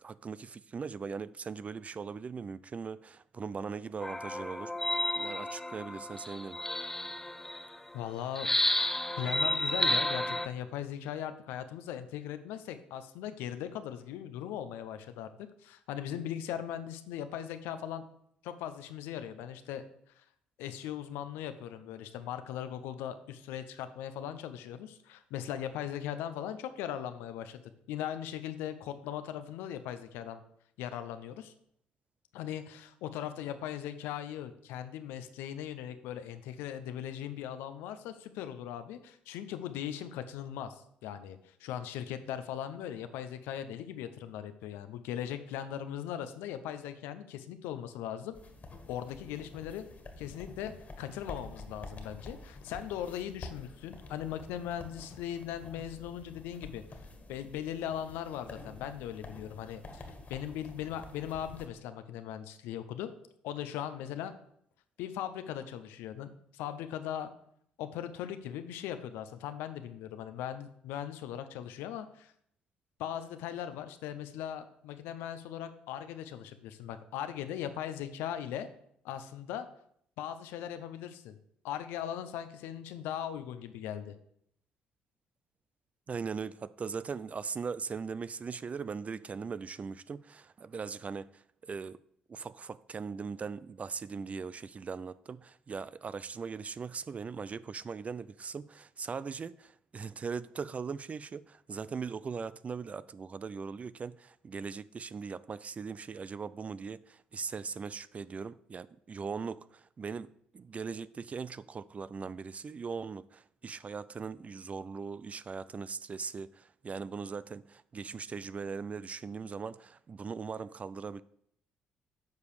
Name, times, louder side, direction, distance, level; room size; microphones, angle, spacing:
voice 1, 0.0-6.6 86.1-92.0 92.3-121.2, right 5 dB, 40° right, 0.4 m, -40 dB
sound 1, 4.0-7.7 8.3-10.5, left 1 dB, 10° left, 0.6 m, -31 dB
voice 2, 7.9-8.5 9.2-15.3 15.6-18.0 18.4-19.8 20.2-20.3 20.6-27.6 27.9-30.4 30.8-31.5 32.3-48.4 48.9-49.8 50.2-50.7 51.0-57.0 57.3-63.1 63.4-64.3 65.0-67.3 67.8-72.3 73.0-78.7 79.0-79.7 80.2-81.4 81.6-84.1, left 10 dB, 85° left, 0.8 m, -39 dB
sound 2, 48.3-61.6, left 2 dB, 45° left, 1.9 m, -49 dB
8.3 x 5.0 x 6.6 m
supercardioid pair, 65°, 4 cm